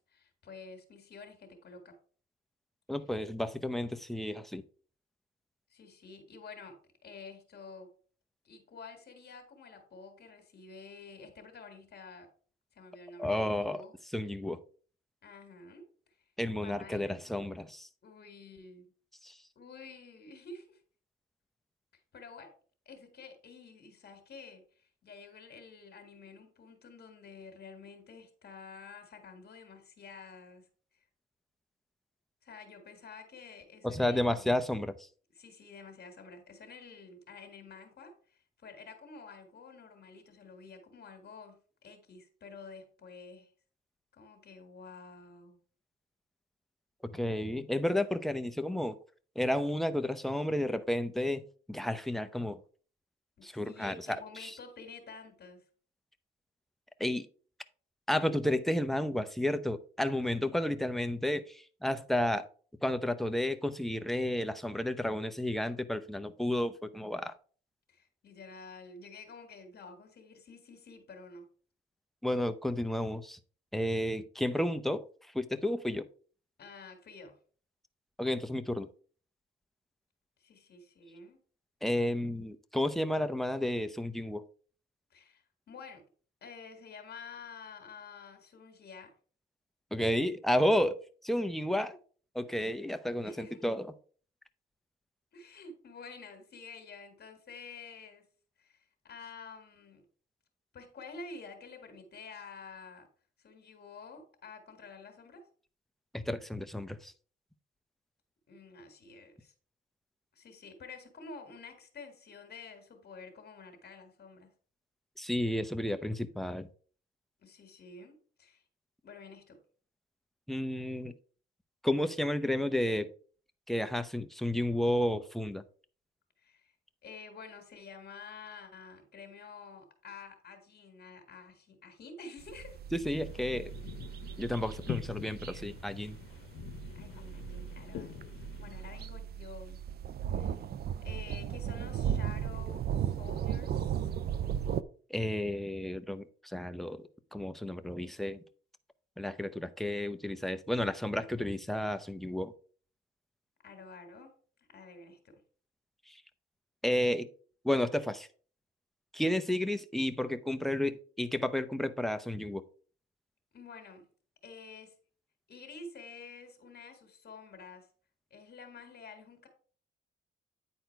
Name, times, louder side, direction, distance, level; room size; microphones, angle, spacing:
voice 1, 0.0-2.0 5.7-6.8 7.0-7.9 8.4-12.3 12.7-13.9 15.2-15.8 16.1-16.2 16.6-17.4 18.0-18.9 19.6-20.8 22.1-22.5 22.9-30.7 30.9-31.0 32.4-34.5 35.3-43.5 44.1-45.6 53.4-55.6 67.9-71.5 76.6-77.3 80.4-81.4 85.1-86.0 86.4-89.1 93.2-93.7 95.3-98.3 98.6-100.0 100.7-103.1 103.4-105.4 108.5-109.5 110.3-114.5 117.4-118.6 119.0-119.6 126.4-126.8 127.0-132.8 136.9-138.2 138.6-139.8 140.3-140.7 141.0-144.1 153.6-154.3 154.7-155.4 163.5-164.1 164.4-164.9 165.5-167.9 168.3-169.5, left 4 dB, 55° left, 1.9 m, -50 dB
voice 2, 2.9-4.6 13.2-13.8 14.1-14.6 16.4-17.9 19.2-19.4 33.8-35.1 47.0-49.0 49.4-52.6 53.4-54.5 57.0-57.3 58.1-62.5 62.8-67.3 72.2-73.4 73.7-75.0 75.3-76.1 78.2-78.9 81.8-84.4 89.9-92.0 92.3-93.9 106.1-107.1 115.2-116.7 120.5-121.1 121.8-123.1 123.7-125.6 132.9-133.7 134.4-136.2 145.1-147.0 147.3-148.4 149.2-152.5 156.1-156.2 156.8-157.3 157.6-158.3 159.1-162.6, left 1 dB, ahead, 0.8 m, -32 dB
sound 1, 132.4-144.8, right 9 dB, 50° right, 0.5 m, -36 dB
sound 2, 133.2-139.1, left 11 dB, 80° left, 0.9 m, -45 dB
9.4 x 4.3 x 4.6 m
cardioid pair, 90°, 20 cm